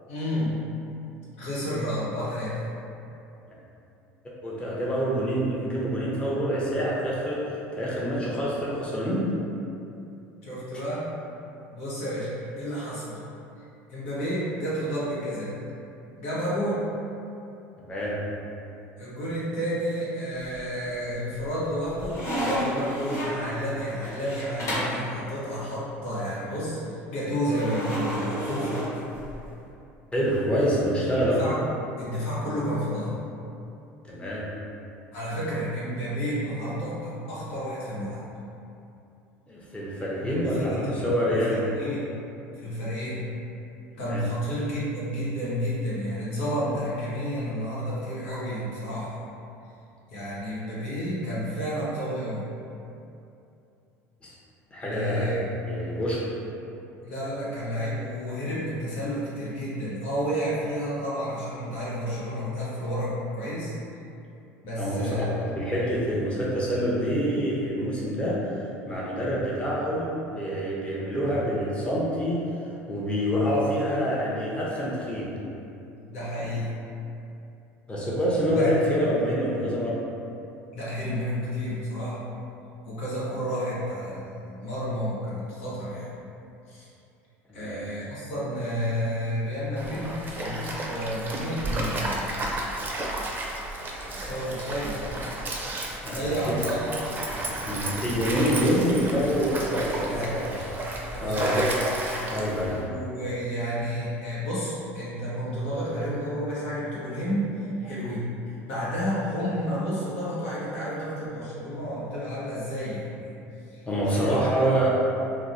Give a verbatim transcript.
خسر أربعة تلاتة. وت- جاب اول جونين، جابوا جونين في اول ربع ساعه في اخر في اخر الماتش خالص، طلعوا خسرانين. شفت بقى؟ بص يا باشا ايه اللي حصل. امبابي جات له ضربة جزاء، جابها جون. تمام. الجون التاني آه انفراد لوحده، يعتبر جون عالمي عالمي عالمي، حطيتها حطة يعني بص جاتوه زي ما بيقولوا محفوظة. حلو كويس انه اشتغل اهو. الدفاع الدفاع كله كان في ظهره. تمام. على فكرة امبابي النهاردة كان أخطر واحد في الملعب. في الفريقين ولا بفرقة ال... سواء في ريال؟ الفريقين في الفريقين كان تمام. خطير جدا جدا جدا، يعني اتظلم تحكيميا النهاردة كتير قوي بصراحة. يعني امبابي كان فعلا قوي قوي. حاجه آه يعني بشرة. لا لا لا كان لعيب، وهرب من التسلل كتير جدا. اه وقع فيها طبعا عشان انت عارف برشلونة متقفل ورا كويس. هم بس بصراحة آه في حتة مسات التسلل دي الموسم ده مع المدرب بتاعهم بي- بيعملوها بالسنتي، وبيوقعوا فيها يعني أدخن تخين. ده حقيقي. بس كويس إن هو وك... عرف يهرب منهم كذا مرة. لا هرب منهم كتير بصراحة، وكذا كرة راحت على المرمى وكانت خطر يعني. تمام. آه اصلا آه ريال مدريد مش آه مش آه اوف سايد، ضيع ضيع الجونين دول يخلوا أوفسايد. ثلاثة. اه. أيوه. ويعني آه، بص انت كنت ضاغط عليهم اول ربع ساعه جبت جونين حلوين، بعدها هم بص ضغطوا عليك. انت عارف ضغطة برشلونة بتبقى عامله ازاي يعني. هم بصراحة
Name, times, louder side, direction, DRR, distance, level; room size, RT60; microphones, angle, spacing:
voice 1, 0.1-0.5 1.4-2.7 10.4-11.1 11.7-12.3 12.6-13.2 13.9-15.5 16.2-16.8 19.0-26.8 27.1-28.8 31.2-31.6 32.0-33.2 35.1-38.2 40.2-42.1 42.6-43.2 44.0-49.2 50.1-52.4 54.8-55.4 57.0-63.7 64.6-65.3 76.1-76.7 78.5-78.7 80.7-82.2 82.8-86.1 86.7-86.9 87.5-92.4 94.0-95.1 96.1-96.9 100.0-100.7 101.1-101.6 102.7-113.3 113.7-113.8 114.1-114.4, equal, 85° left, -9 dB, 0.9 m, -31 dB
voice 2, 4.4-9.3 17.9-18.2 30.1-31.4 34.0-34.5 39.5-41.6 44.0-44.3 54.2-54.3 54.7-55.3 55.6-56.3 64.8-65.2 65.5-68.4 68.8-72.4 72.9-75.3 76.4-76.5 77.9-80.0 87.5-87.8 96.0-96.3 97.6-100.5 101.2-101.5 102.3-102.8 113.9-114.9, equal, 15° left, -6 dB, 0.6 m, -26 dB
sound 1, 20.4-20.9 21.4-25.0 27.5-29.5, equal, 50° left, 1.1 m, -32 dB
Stream, 89.8-102.8, right 1 dB, 30° right, 0.4 m, -32 dB
2.9 x 2.0 x 2.5 m, 2.7 s
supercardioid pair, 85°, 7 cm